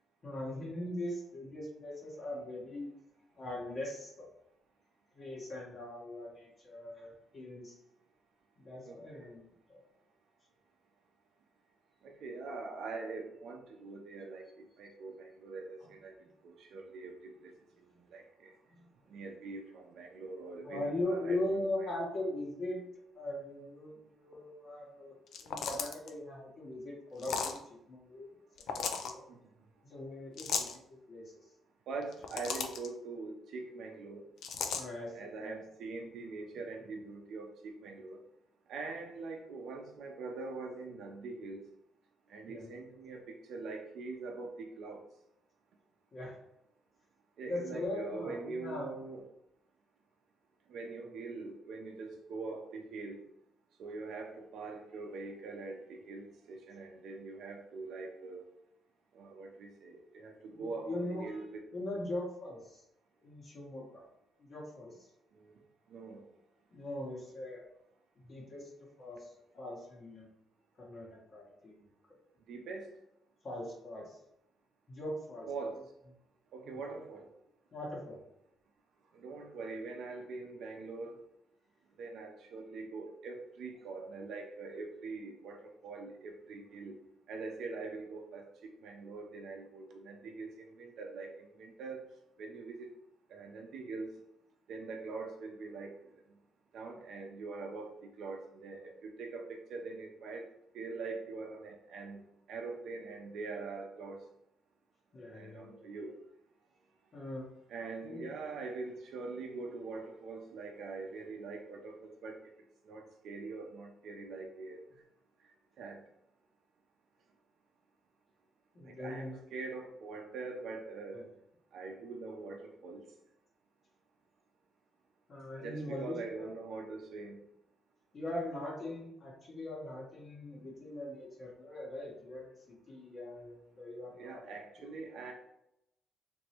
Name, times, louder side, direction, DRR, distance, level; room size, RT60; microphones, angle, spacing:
voice 1, 0.2-2.9 3.3-4.3 5.1-7.8 8.6-9.8 15.8-15.9 18.7-18.9 20.6-22.8 23.1-25.1 25.4-28.3 28.7-29.3 29.8-31.5 34.7-35.6 42.5-42.8 46.1-46.3 47.4-48.9 60.5-61.4 61.7-62.8 63.2-64.0 64.4-65.0 66.7-67.6 68.2-68.7 69.0-70.3 70.8-71.9 73.4-74.2 74.9-75.5 76.6-76.8 77.7-78.2 105.1-105.9 107.1-107.5 108.0-108.3 118.7-119.4 121.1-121.2 125.3-126.5 128.1-134.4 134.8-134.9, left 1 dB, 50° left, -4 dB, 1.1 m, -40 dB
voice 2, 8.9-9.3 12.0-16.2 16.4-17.5 17.8-18.6 19.1-21.9 29.3-29.4 31.9-34.2 35.1-38.2 38.7-41.6 42.3-45.0 47.4-49.2 50.7-53.2 53.8-58.5 59.1-61.6 61.9-62.0 65.3-65.6 65.9-66.3 72.5-72.9 75.5-75.8 76.5-77.3 79.1-81.2 82.0-87.0 87.3-92.1 92.4-92.9 93.3-94.1 94.7-96.0 96.7-100.5 100.7-102.2 102.5-104.2 105.3-106.2 107.7-112.5 112.8-114.8 115.8-116.0 118.8-121.3 121.7-123.0 125.6-127.4 134.2-135.3, right 3 dB, 75° right, 1 dB, 0.5 m, -43 dB
sound 1, 25.3-26.1 27.2-27.6 28.6-29.1 30.4-30.8 32.0-32.9 34.4-34.8, left 6 dB, 75° left, 0.3 m, -35 dB
3.0 x 2.6 x 2.8 m, 0.79 s
cardioid pair, 90°, 0 cm